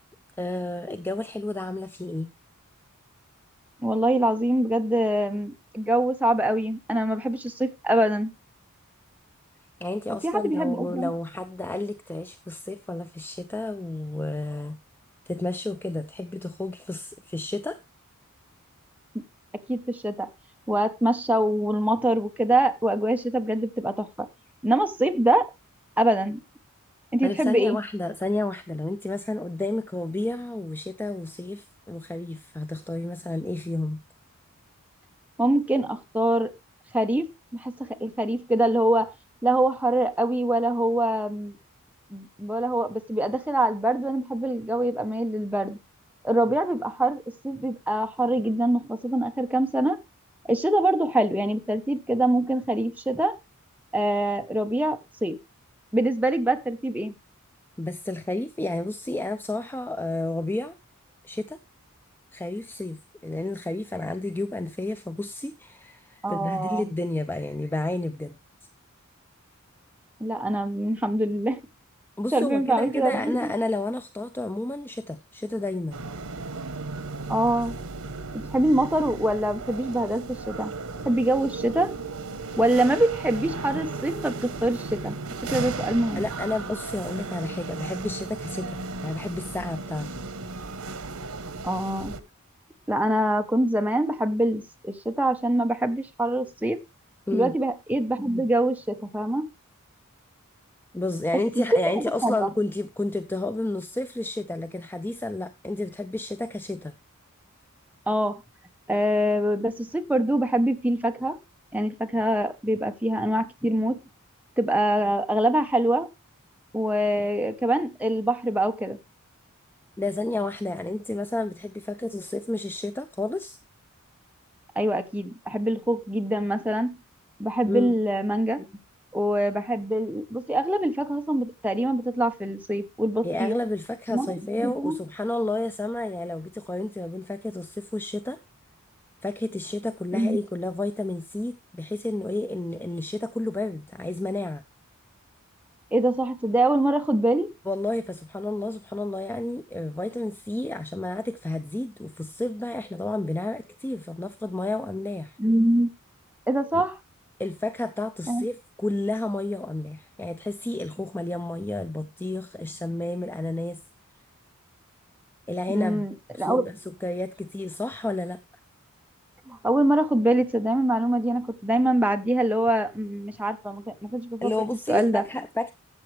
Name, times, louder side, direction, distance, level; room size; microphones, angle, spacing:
voice 1, 0.4-2.3 9.8-14.8 15.3-17.8 27.2-34.0 57.8-60.8 61.2-61.6 62.3-68.4 72.2-76.0 86.2-90.2 97.3-97.5 100.9-107.0 120.0-123.6 127.7-127.9 133.2-138.4 139.2-144.6 147.7-155.4 156.7-156.8 157.4-163.8 165.5-166.1 166.3-168.4 174.4-175.7, left 2 dB, 10° left, 0.5 m, -31 dB
voice 2, 3.8-8.3 10.2-11.1 19.1-19.2 19.7-20.3 20.7-24.3 24.6-25.5 26.0-26.4 27.1-27.8 35.4-36.5 36.9-39.1 39.4-41.5 42.1-45.8 46.2-50.0 50.5-53.4 53.9-55.4 55.9-57.1 66.2-66.9 70.2-71.6 72.3-73.5 77.3-77.7 78.3-80.7 81.0-81.9 82.6-86.3 91.6-92.1 92.9-96.8 97.3-99.5 101.7-102.5 108.1-108.4 108.9-111.4 111.7-114.0 114.6-116.1 116.7-119.0 124.8-126.9 127.4-128.6 129.1-133.5 134.1-135.0 140.1-140.4 145.9-147.5 155.4-155.9 156.5-157.0 158.3-158.4 165.7-166.1 166.4-166.7 169.5-174.5 174.9-175.2, right 1 dB, 5° right, 1.0 m, -24 dB
sound 1, 75.9-92.2, right 3 dB, 85° right, 1.2 m, -35 dB
13.5 x 7.6 x 3.3 m
head